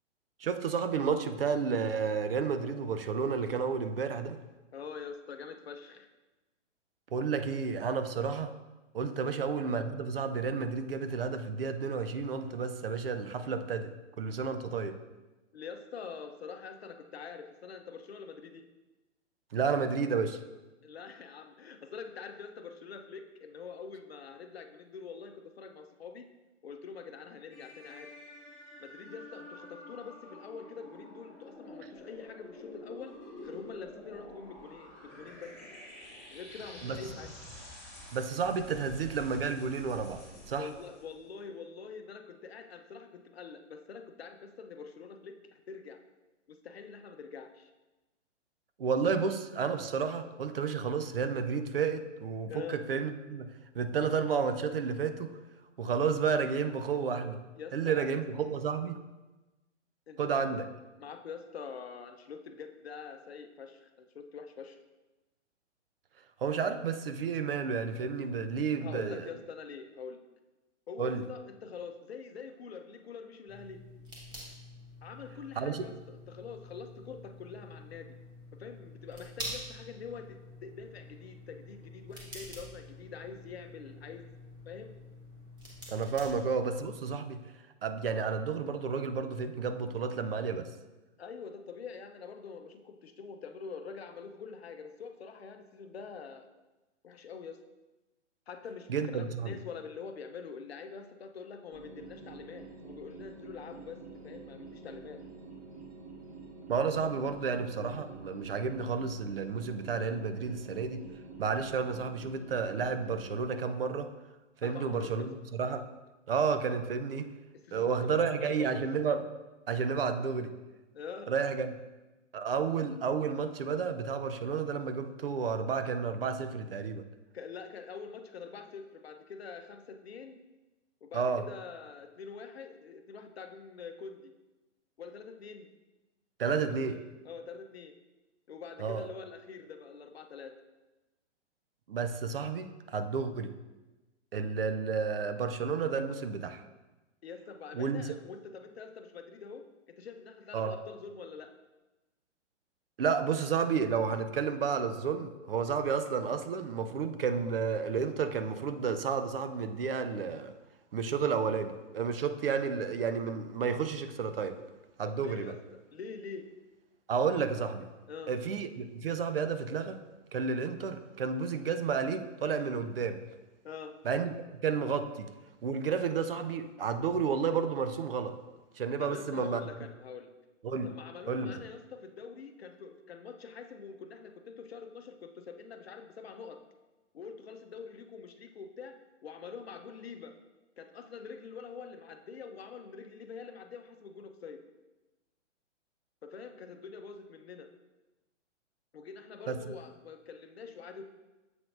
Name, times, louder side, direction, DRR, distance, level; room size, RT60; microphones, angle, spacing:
voice 1, 0.4-4.4 7.1-8.5 8.9-15.0 19.5-20.4 36.8-37.0 38.1-40.2 40.5-40.7 48.8-55.4 55.8-57.4 57.7-59.0 60.2-60.6 66.4-69.3 71.0-71.2 75.6-75.8 85.9-87.4 87.8-90.7 98.9-99.6 106.7-111.0 111.4-114.1 114.6-115.8 116.3-117.3 117.7-119.2 119.7-120.5 121.3-121.7 122.3-127.0 131.1-131.4 136.4-136.9 138.8-139.0 141.9-143.5 144.3-146.6 147.7-148.1 150.5-150.7 153.0-160.5 160.9-164.6 165.0-165.5 167.1-167.8 168.3-170.0 170.3-173.2 174.0-175.3 175.6-178.4 178.8-179.6 180.6-180.9 181.3-181.5 199.5-199.6, right 5 dB, 50° right, 9 dB, 0.5 m, -31 dB
voice 2, 4.7-6.1 9.2-9.3 15.5-18.6 20.8-26.3 26.6-28.1 28.8-33.1 33.4-35.5 36.3-37.4 40.6-46.0 46.5-47.7 52.5-52.8 57.5-58.2 60.1-60.6 61.0-64.8 68.8-70.2 70.9-73.8 75.0-78.2 78.6-84.3 84.7-85.0 91.2-96.5 97.0-97.6 98.5-105.2 114.6-115.3 117.5-118.8 120.9-121.3 127.3-130.4 131.0-134.3 135.0-135.7 136.6-137.9 138.5-140.5 147.2-151.5 165.0-166.5 168.1-168.3 173.6-173.9 179.0-180.3 180.8-186.6 187.1-190.4 190.8-194.6 196.2-197.7 198.9-201.0, left 5 dB, 55° left, 7 dB, 0.6 m, -45 dB
sound 1, 27.5-41.3, left 1 dB, 5° left, 1.7 m, -49 dB
sound 2, 73.5-87.0, left 1 dB, 10° right, 1.1 m, -47 dB
sound 3, 101.7-113.4, right 4 dB, 35° right, 1.5 m, -48 dB
7.6 x 5.6 x 2.5 m, 1.1 s
figure-of-eight pair, 120°, 37 cm